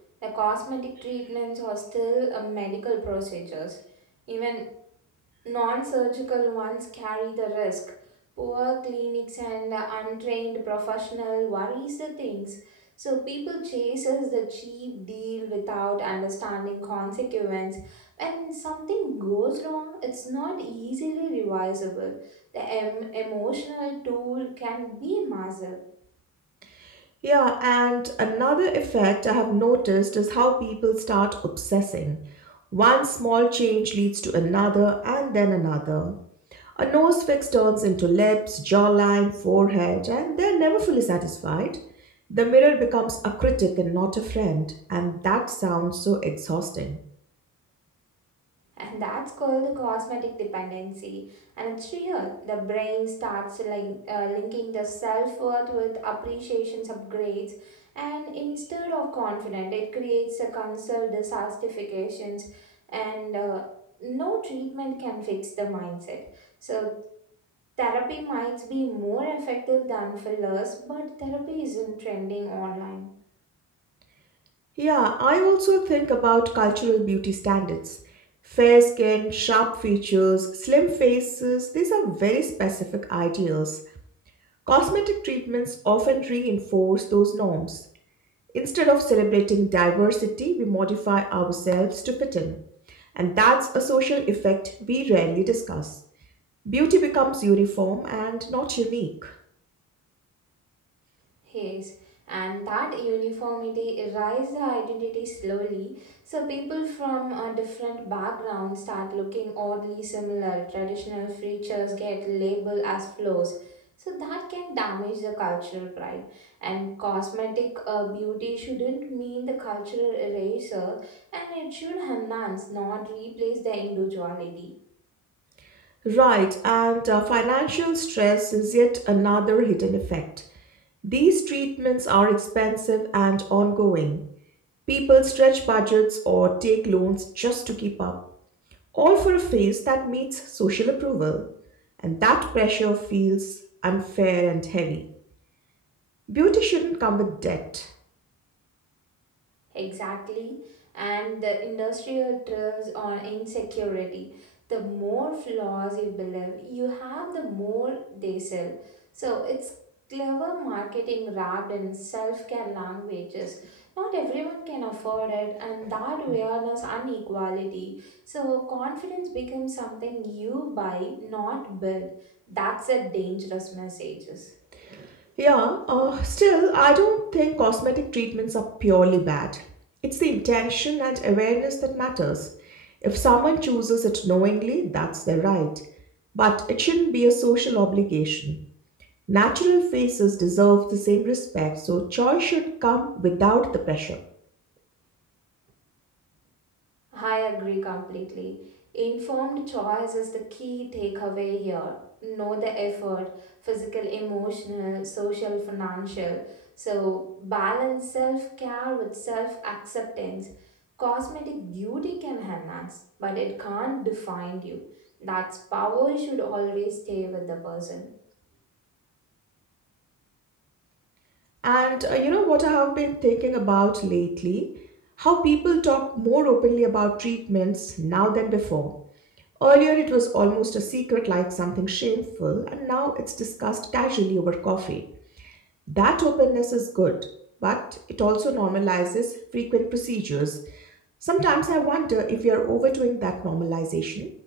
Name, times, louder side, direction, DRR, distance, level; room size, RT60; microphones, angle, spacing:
voice 1, 0.2-3.8 4.3-4.7 5.4-7.8 8.4-25.8 48.8-63.6 64.0-66.9 67.8-73.1 101.5-101.9 102.3-113.7 114.1-124.7 149.7-159.7 160.1-172.1 172.5-174.5 197.1-198.6 198.9-202.0 202.2-210.5 211.0-212.9 213.2-214.8 215.2-218.1, right 4 dB, 75° right, 0 dB, 2.4 m, -29 dB
voice 2, 27.2-32.2 32.7-36.1 36.5-41.7 42.3-47.0 74.8-78.0 78.5-83.8 84.7-87.8 88.5-92.5 93.2-95.9 96.7-99.3 126.0-130.2 131.0-134.2 134.9-138.1 138.9-141.4 142.0-143.6 143.8-145.0 146.3-147.9 174.8-175.1 175.4-179.6 180.2-185.7 186.3-188.6 189.3-194.2 221.6-224.7 225.2-228.9 229.6-233.1 233.4-235.0 235.4-235.5 236.0-237.1 237.6-237.8 238.2-240.9 241.2-244.3, right 4 dB, 30° right, 5 dB, 0.6 m, -22 dB
6.9 x 4.7 x 3.6 m, 0.68 s
cardioid pair, 115°, 34 cm